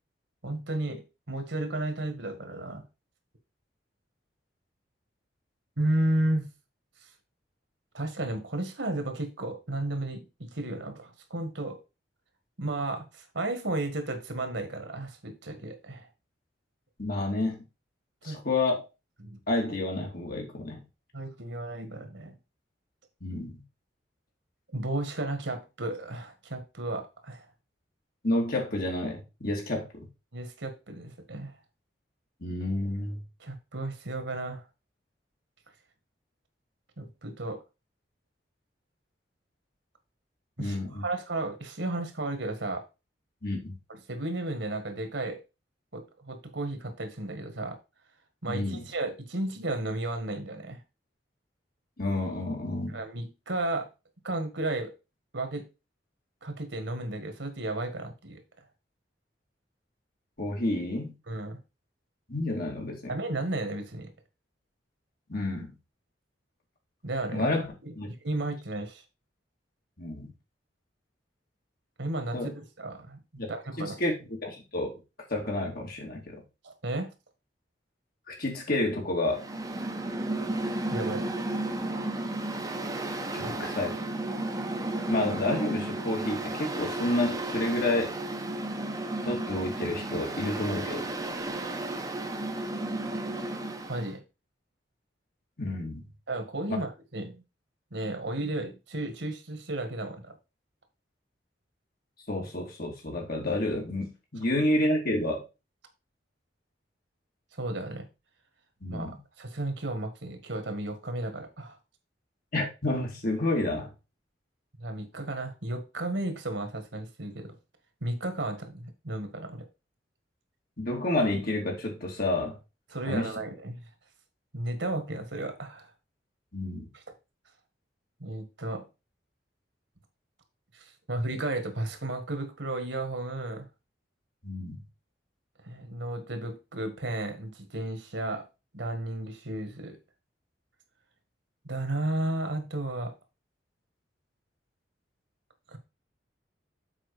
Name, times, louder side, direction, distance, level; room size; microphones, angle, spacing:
voice 1, 0.4-2.8 5.8-6.5 7.9-11.8 12.6-16.1 18.2-18.4 19.2-19.4 21.1-22.4 24.7-27.5 30.3-31.5 33.4-34.6 37.0-37.6 40.6-42.8 43.9-45.4 45.9-47.8 48.4-50.8 52.9-53.9 54.2-54.9 55.3-55.6 56.4-58.4 61.3-61.6 63.1-64.1 67.0-67.5 67.8-69.0 72.0-73.2 73.5-74.0 76.6-77.1 80.9-81.3 83.4-83.6 93.9-94.2 96.3-97.4 97.9-100.4 107.6-108.1 108.9-111.8 114.8-117.6 118.0-119.7 122.9-123.8 124.5-125.9 128.2-128.8 130.7-133.7 135.6-138.5 138.7-140.0 141.6-143.1 145.7-145.8, right 2 dB, 80° right, 1.8 m, -33 dB
voice 2, 17.0-17.6 18.2-18.8 19.5-20.8 23.2-23.6 28.2-30.1 32.4-33.2 40.6-41.0 43.4-43.7 48.5-48.8 52.0-53.0 60.4-61.1 62.3-63.1 65.3-65.7 67.3-67.7 67.9-68.1 70.0-70.3 72.3-72.5 73.4-73.5 73.8-75.0 75.3-76.4 78.3-79.5 83.3-84.0 85.1-88.1 89.2-91.1 95.6-96.1 96.7-96.8 102.3-105.4 108.8-109.2 112.5-113.9 120.8-122.6 123.1-123.3 126.5-126.9 134.4-134.8, left 1 dB, 55° left, 3.0 m, -30 dB
Mechanical fan, 79.3-94.1, right 2 dB, 20° right, 1.1 m, -33 dB
7.5 x 4.6 x 5.0 m
head